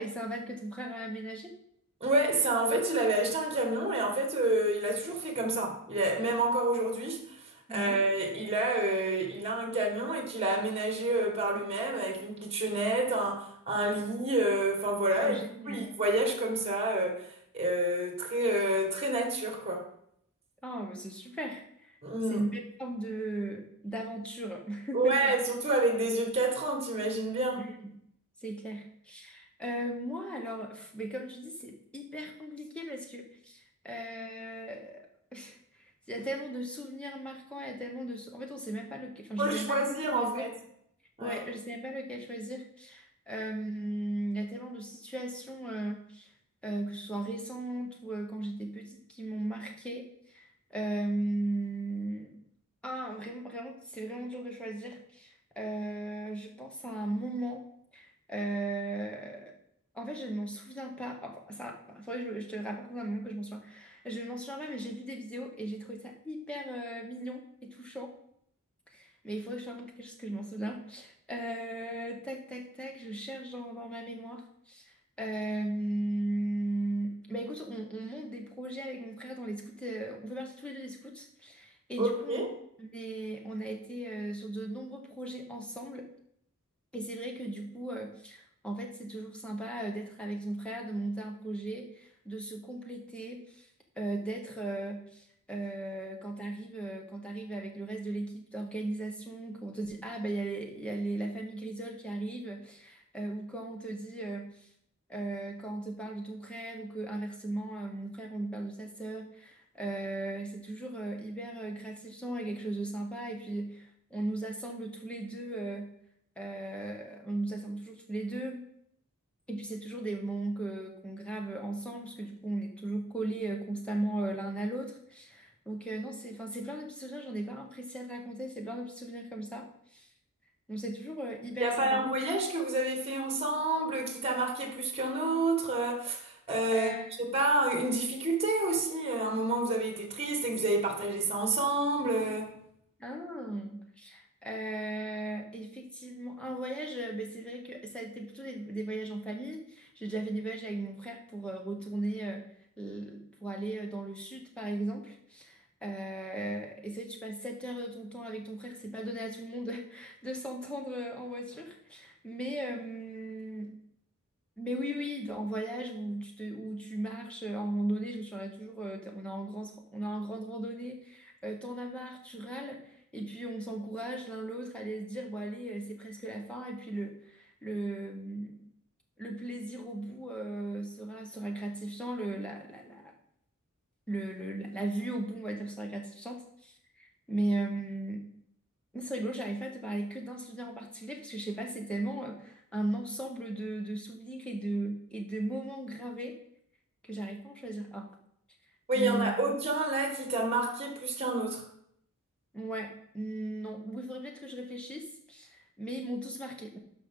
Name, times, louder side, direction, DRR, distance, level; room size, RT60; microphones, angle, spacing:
voice 1, 0.0-1.5 7.7-8.0 15.2-15.9 20.6-21.6 22.3-25.3 27.6-27.9 28.4-35.0 35.3-35.6 36.1-39.9 40.1-40.5 41.2-46.3 46.6-50.4 50.7-52.4 52.8-57.6 57.9-59.5 59.9-68.1 68.9-82.4 82.8-86.1 86.9-93.7 94.0-104.7 105.1-115.9 116.4-118.6 119.5-129.6 129.9-130.1 130.7-132.0 136.7-137.3 143.0-152.4 152.8-163.7 164.6-172.8 173.1-178.7 179.2-183.1 184.1-188.3 188.9-196.3 197.0-198.1 198.9-199.5 202.5-206.8, right 1 dB, 5° left, 1 dB, 1.0 m, -37 dB
voice 2, 2.0-15.4 15.6-19.8 22.0-22.4 24.9-27.7 39.4-40.5 41.2-41.4 82.0-82.5 131.6-136.9 137.2-142.5 198.9-201.6, right 2 dB, 25° right, 2 dB, 1.6 m, -29 dB
12.0 x 5.1 x 3.7 m, 0.70 s
head